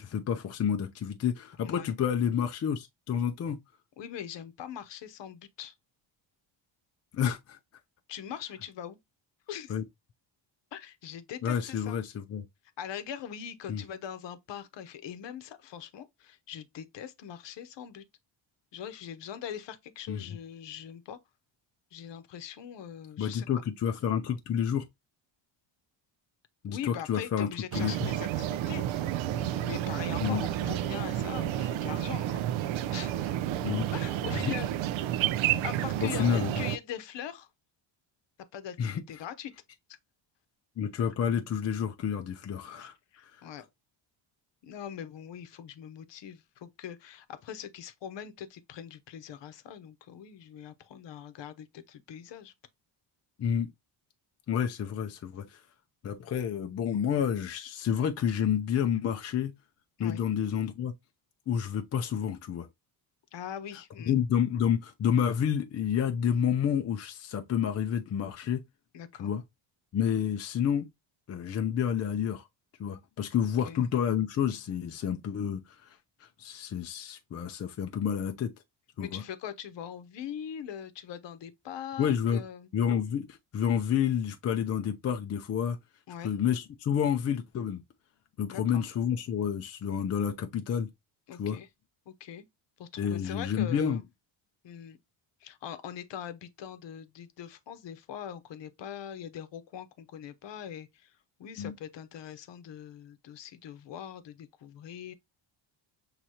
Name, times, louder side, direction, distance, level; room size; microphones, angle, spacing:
voice 1, 0.0-3.6 7.1-7.6 9.7-9.8 11.4-12.4 13.7-13.8 20.1-20.2 23.2-24.8 26.6-28.1 30.2-30.5 33.6-33.9 34.3-34.5 35.5-35.6 36.0-36.5 38.8-39.0 40.8-42.9 43.2-43.5 53.4-53.7 54.5-55.6 56.0-59.5 60.0-60.9 61.5-62.7 64.1-68.6 69.2-69.4 69.9-70.9 71.3-72.4 72.8-78.5 79.0-79.2 82.0-82.4 82.7-85.8 86.2-87.8 88.4-90.9 91.4-91.6 93.0-94.0 101.6-101.7, left 8 dB, 35° left, 0.4 m, -29 dB
voice 2, 4.0-5.7 8.1-9.0 9.5-9.8 10.7-12.0 12.8-18.0 18.7-21.2 21.9-23.5 26.7-32.4 32.9-33.3 33.9-34.7 35.0-35.1 35.6-37.5 38.5-39.5 39.9-40.0 42.8-43.6 44.6-52.5 60.0-60.2 63.3-64.1 68.9-69.3 73.6-73.8 79.0-82.7 86.1-86.3 88.5-88.8 91.3-91.7 92.1-92.4 92.8-94.0 94.6-95.0 95.4-105.1, left 9 dB, 60° left, 0.8 m, -42 dB
sound 1, 27.7-36.8, right 12 dB, 70° right, 0.5 m, -30 dB
6.2 x 2.8 x 2.8 m
cardioid pair, 140°, 50 cm